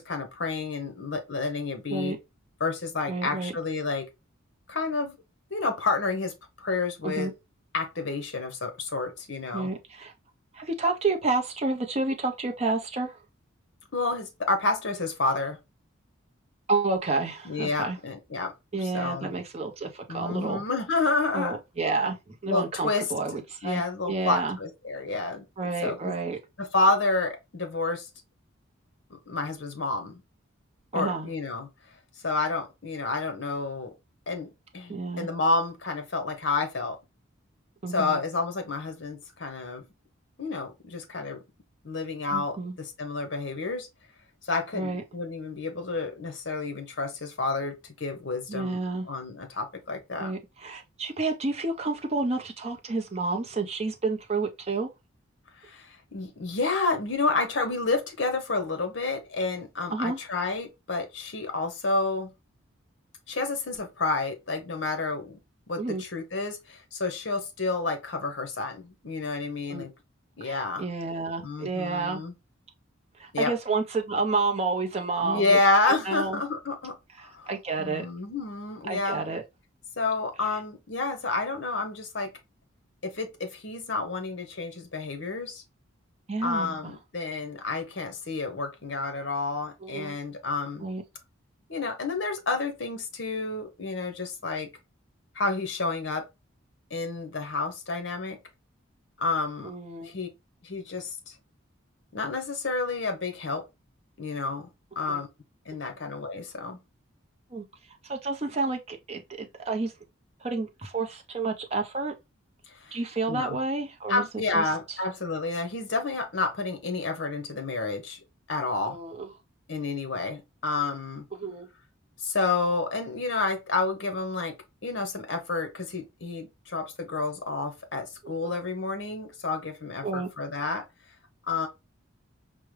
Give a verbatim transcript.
kind of praying and let letting it Right. be versus, like, Right, right. actually, like, kind of, you know, partnering his p prayers with Mhm. activation of so sorts, you know? Right. Have you talked to your pastor? Have the two of you talked to your pastor? Well, his our pastor is his father. Oh, okay, Yeah, okay. and yeah, Yeah, that so makes it a little difficult, a little mhm. little yeah, a little Little uncomfortable, I twist. would say. Yeah, a little plot Yeah. twist there, yeah. So, Right, 'cause right. the father divorced m my husband's mom, or, Uh-huh. you know, so I don't you know, I don't know, and and Yeah. the mom kind of felt like how I felt. So, Mhm. it's almost like my husband's kind of, you know, just kind of living out Mhm. the similar behaviors. So, I couldn't Right. wouldn't even be able to necessarily even trust his father to give wisdom Yeah. on a topic like that. Right. Too bad. Do you feel comfortable enough to talk to his mom since she's been through it too? Y yeah, you know what, I tried we lived together for a little bit, and, um, I Uh-huh. tried, but she also she has a sense of pride, like, no matter what the Mhm. truth is, so she'll still, like, cover her son, you know what I mean? Mm. Like yeah. Yeah, yeah. Mhm. I Yep. guess once a a mom, always a mom. It's, you Yeah. know I get it. Mhm, I yeah. get it. So, um, yeah, so I don't know, I'm just like, if it if he's not wanting to change his behaviors, Yeah. um, then I can't see it working out at all, Mhm. and, um, Right. you know, and then there's other things too, you know, just like how he's showing up in the house dynamic. Um, Mm. he he just not necessarily a big help, you know, Mhm. um, in that kind of way, so Mm. So it doesn't sound like it it uh, he's putting forth too much effort? Do you feel that No. way? Or Ab is it yeah, just absolutely, yeah, he's definitely not not putting any effort into the marriage at all Mm. in any way. Um, Mhm. so and, you know, I I would give him, like, you know, some effort 'cause he he drops the girls off at school Mhm. every morning, so I'll give him effort Right. for that. Um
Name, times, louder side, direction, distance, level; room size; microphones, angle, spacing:
voice 1, 0.0-2.1 2.6-4.1 4.7-5.2 5.5-7.3 7.7-9.7 13.9-15.6 17.4-18.5 18.9-19.3 20.1-21.6 22.5-23.1 23.3-25.5 25.8-26.1 26.6-28.1 29.1-30.2 30.9-31.7 32.2-33.9 34.3-34.5 34.7-37.0 37.9-39.8 40.4-41.4 41.8-43.9 44.4-48.8 49.1-50.3 55.6-62.3 63.3-65.4 65.7-69.9 70.4-70.8 71.4-72.3 73.3-73.5 75.2-77.0 77.3-77.5 77.8-79.3 80.0-82.3 83.0-85.6 86.4-90.9 91.7-94.7 95.3-96.2 96.9-98.4 99.2-99.7 100.0-100.3 100.6-101.3 102.1-103.6 104.2-104.7 105.0-105.3 105.7-106.8 112.7-113.0 113.3-113.6 114.1-118.2 118.5-119.0 119.7-121.3 122.2-124.5 124.8-130.8 131.5-131.7, left 3 dB, 60° left, 0.8 m, -29 dB
voice 2, 3.1-3.5 7.0-7.3 9.5-10.1 10.5-13.2 16.7-18.0 18.7-20.6 21.3-24.6 25.6-26.4 30.9-31.3 34.9-35.3 37.8-38.2 42.3-42.8 44.7-45.0 48.5-49.1 50.2-54.9 59.9-60.2 65.8-66.0 69.7-69.8 70.4-72.2 73.2-75.6 75.9-76.4 77.2-78.1 78.9-79.4 80.4-80.6 86.3-86.9 89.8-90.2 90.8-91.0 99.6-100.2 105.1-105.2 107.5-107.6 108.0-109.9 110.4-112.1 112.9-114.2 114.5-114.6 118.8-119.3 121.4-121.7 128.2-128.5 130.0-130.3, right 3 dB, 30° right, 0.6 m, -30 dB
4.6 x 2.1 x 3.1 m
head